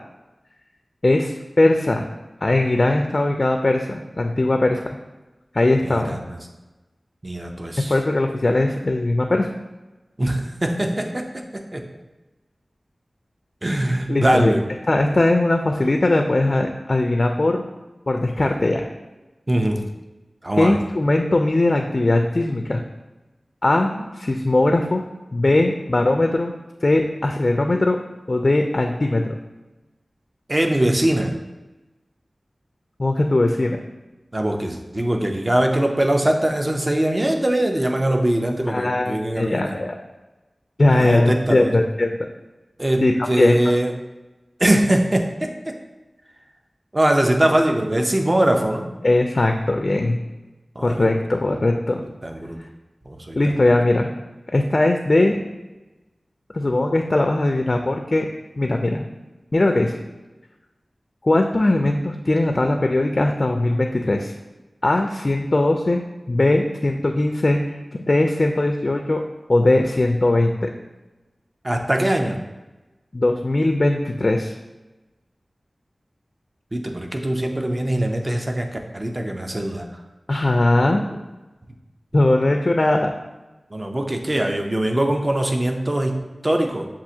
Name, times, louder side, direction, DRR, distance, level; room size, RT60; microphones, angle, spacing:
voice 1, 1.0-2.0 2.4-4.8 5.5-6.2 7.9-9.5 14.1-14.5 14.9-17.6 18.1-18.9 20.6-22.8 23.6-25.0 25.3-26.5 26.8-28.0 28.3-29.3 33.0-33.8 38.7-40.0 40.8-42.1 43.0-43.6 49.0-50.2 50.8-52.0 53.3-54.1 54.5-55.4 56.5-58.3 58.6-59.0 59.5-60.0 61.2-64.3 64.8-66.0 66.3-69.2 69.5-70.7 73.1-74.5 80.3-81.0 82.1-83.1, left 2 dB, 45° left, 4 dB, 0.3 m, -19 dB
voice 2, 5.8-6.4 7.2-7.9 10.2-11.8 13.6-14.6 19.5-19.8 20.4-20.8 30.5-31.3 34.3-39.8 40.9-41.8 42.8-43.0 43.3-43.9 44.6-45.8 46.9-48.9 50.8-51.1 52.2-52.6 53.1-53.6 71.6-72.4 76.7-79.9 83.7-86.9, right 1 dB, 30° right, 3 dB, 0.5 m, -22 dB
7.1 x 2.5 x 2.7 m, 1.1 s
wide cardioid pair, 65°, 0 cm